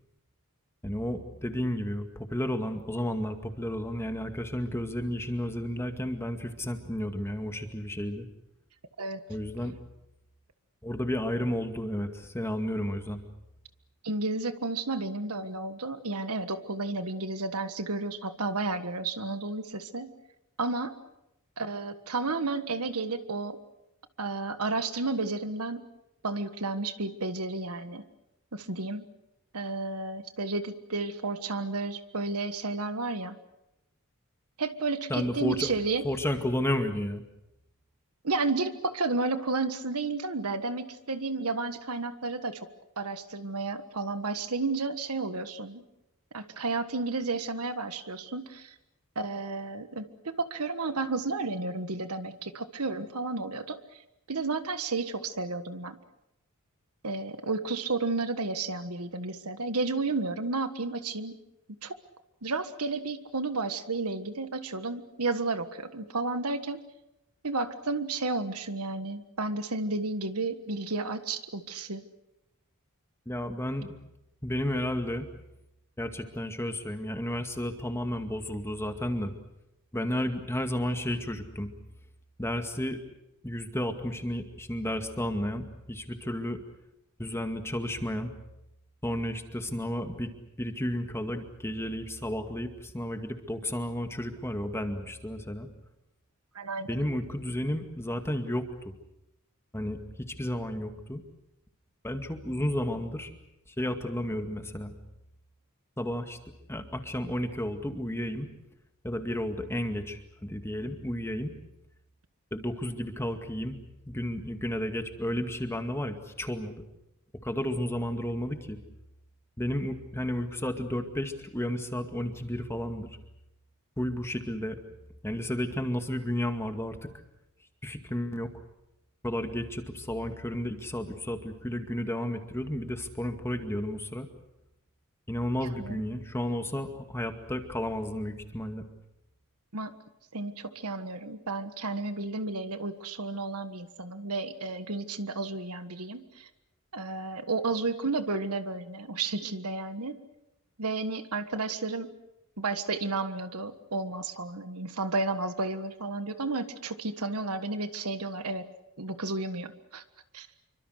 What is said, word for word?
Yani o dediğin gibi popüler olan, o zamanlar popüler olan, yani arkadaşlarım gözlerinin yeşilini özledim derken ben fifty Cent dinliyordum, yani o şekil bir şeydi. O Evet. yüzden orada bir ayrım oldu, evet, seni anlıyorum o yüzden. İngilizce konusunda benim de öyle oldu. Yani evet, okulda yine bir İngilizce dersi görüyorsun. Hatta bayağı görüyorsun, Anadolu Lisesi. Ama e, tamamen eve gelip o e, araştırma becerimden bana yüklenmiş bir beceri yani. Nasıl diyeyim? E, işte Reddit'tir, four chan'dır, böyle şeyler var ya. Hep böyle Sen de tükettiğim içeriği. Forchan kullanıyor muydun ya? Yani girip bakıyordum, öyle kullanıcısı değildim de, demek istediğim yabancı kaynakları da çok araştırmaya falan başlayınca şey oluyorsun. Artık hayatı İngilizce yaşamaya başlıyorsun. Ee, bir bakıyorum, ama ben hızlı öğreniyorum dili, demek ki kapıyorum falan oluyordu. Bir de zaten şeyi çok seviyordum ben. Ee, uyku sorunları da yaşayan biriydim lisede. Gece uyumuyorum, ne yapayım, açayım. Çok rastgele bir konu başlığı ile ilgili açıyordum, yazılar okuyordum falan derken bir baktım şey olmuşum yani. Ben de senin dediğin gibi bilgiye aç o kişi. Ya ben, benim herhalde gerçekten şöyle söyleyeyim, yani üniversitede tamamen bozuldu zaten de. Ben her, her zaman şey çocuktum. Dersi yüzde altmışını için derste anlayan, hiçbir türlü düzenli çalışmayan, sonra işte sınava bir, bir iki gün kala geceleyip sabahlayıp sınava girip doksan alan çocuk var ya, o bendim işte mesela. Ben aynen. Benim uyku düzenim zaten yoktu. Hani hiçbir zaman yoktu. Ben çok uzun zamandır şeyi hatırlamıyorum mesela. Sabah işte yani akşam on iki oldu uyuyayım. Ya da bir oldu en geç hadi diyelim uyuyayım. Ve dokuz gibi kalkayım. Gün, güne de geç. Öyle bir şey bende var ya, hiç olmadı. O kadar uzun zamandır olmadı ki. Benim u- hani uyku saati dört beştir. Uyanış saat on iki bir falandır. Full bu şekilde. Yani lisedeyken nasıl bir bünyem vardı artık. Hiçbir fikrim yok. Bu kadar geç yatıp sabahın köründe iki saat üç saat uykuyla günü devam ettiriyordum. Bir de spora spora gidiyordum o sıra. İnanılmaz bir Yani bünye. Şu an olsa hayatta kalamazdım büyük ihtimalle. ama seni çok iyi anlıyorum. Ben kendimi bildim bileli uyku sorunu olan bir insanım ve e, gün içinde az uyuyan biriyim. E, o az uykum da bölüne bölüne o şekilde yani. Ve hani arkadaşlarım başta inanmıyordu. Olmaz falan, hani insan dayanamaz, bayılır falan diyordu, ama artık çok iyi tanıyorlar beni ve şey diyorlar, evet bu kız uyumuyor.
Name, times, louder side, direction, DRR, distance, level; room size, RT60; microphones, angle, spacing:
voice 1, 0.8-8.3 9.3-9.8 10.8-13.2 35.1-35.7 36.0-37.2 73.3-74.0 74.4-75.3 76.0-79.3 79.9-81.7 82.4-83.0 83.4-86.6 87.2-88.3 89.0-90.3 90.6-95.7 96.9-98.9 99.7-101.2 102.0-103.3 103.8-104.9 106.0-106.4 106.7-108.5 109.0-111.5 112.5-113.8 114.1-116.8 117.4-118.8 119.6-123.1 124.0-124.8 125.2-127.1 127.8-128.5 129.2-134.3 135.3-138.8, left 1 dB, 10° left, 6 dB, 2.1 m, -32 dB
voice 2, 14.0-20.1 20.6-20.9 21.6-23.6 24.2-25.8 26.2-28.0 28.5-29.0 29.5-33.3 34.6-36.0 38.2-42.7 43.0-45.8 46.3-48.7 49.1-53.8 54.3-56.0 57.0-61.4 61.8-61.9 62.4-66.8 67.4-72.0 96.5-96.9 135.8-136.0 139.7-139.9 140.3-146.5 146.9-150.1 150.8-152.1 152.6-158.6 159.0-160.0 160.3-160.5, right 3 dB, 80° right, 10 dB, 1.6 m, -32 dB
27.0 x 24.5 x 6.5 m, 0.88 s
head